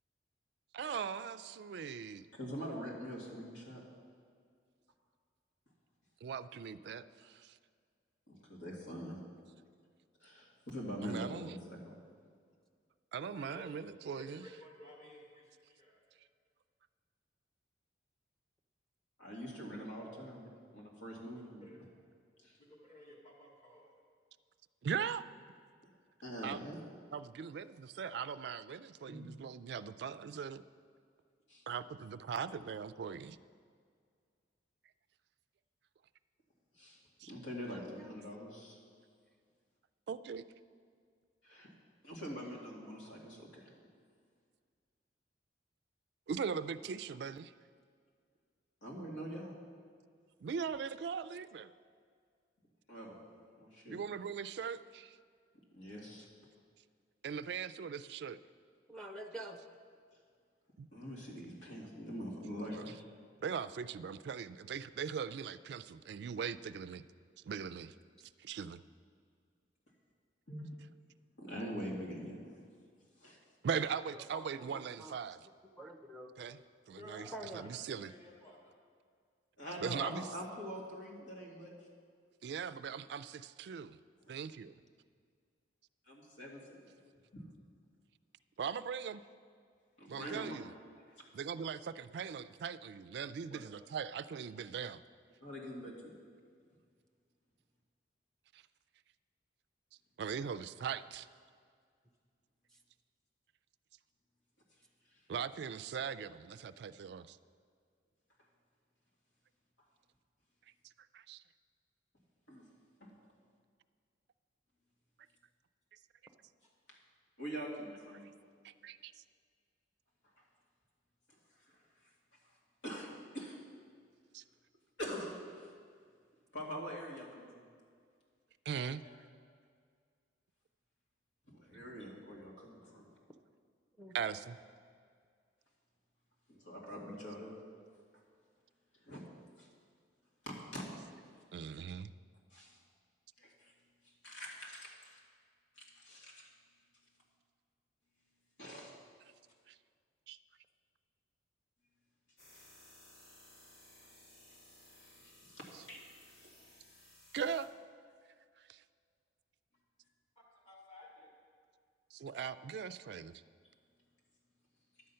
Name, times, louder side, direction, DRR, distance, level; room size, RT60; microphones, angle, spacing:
voice 1, 0.7-2.3 6.2-7.6 11.0-11.5 13.1-14.4 24.8-25.3 26.4-26.6 27.1-30.6 31.7-33.4 37.2-37.3 40.1-40.5 46.3-47.5 50.4-51.7 53.9-55.2 57.2-58.4 60.8-60.9 62.7-62.8 63.4-67.0 67.5-67.9 68.4-68.8 73.6-75.4 76.4-76.6 76.9-78.1 79.8-80.3 82.4-84.0 84.3-84.7 88.6-89.2 90.1-90.7 91.3-95.0 98.5-98.6 100.2-101.3 105.3-107.4 111.1-111.4 118.6-119.1 124.3-124.4 128.7-129.0 134.1-134.6 141.5-142.1 149.7-149.8 150.3-150.4 157.3-157.7 158.6-158.8 162.1-163.3, right 6 dB, 60° right, 14 dB, 0.3 m, -40 dB
voice 2, 2.4-3.8 8.3-9.2 10.2-11.9 19.2-21.6 22.4-22.6 26.2-26.8 29.1-29.3 31.5-31.6 36.8-37.0 37.3-38.8 41.4-41.7 42.0-43.7 48.8-49.5 52.9-53.2 53.6-54.0 55.7-56.2 60.9-63.0 70.5-70.6 71.4-72.6 73.2-73.4 79.6-81.7 84.3-84.4 86.1-86.8 87.3-87.5 90.0-90.6 91.0-91.2 93.4-93.6 95.4-96.2 105.1-105.2 112.5-112.7 113.0-113.1 116.9-117.0 117.4-118.2 121.7-121.8 122.8-123.6 125.0-125.7 126.5-127.6 131.5-133.1 136.5-137.6 138.1-138.2 138.9-139.2 139.6-139.7 140.4-140.8 142.5-142.8 143.4-143.7 144.0-145.2 145.8-146.5 148.6-149.0 152.5-152.6 155.2-156.0, equal, 90° left, -2 dB, 2.2 m, -44 dB
voice 3, 14.1-16.0 21.6-21.8 22.6-23.9 77.0-77.7 78.1-78.6 116.6-116.7 129.0-129.2 160.5-161.3, left 1 dB, 40° left, -3 dB, 2.3 m, -55 dB
voice 4, 58.9-59.6 74.1-75.2 75.8-76.3 77.3-77.6 134.0-134.2, right 1 dB, 5° left, 2 dB, 0.6 m, -47 dB
sound 1, 152.4-157.7, left 1 dB, 70° left, 2.4 m, -60 dB
11.0 x 7.6 x 5.6 m, 2.1 s
head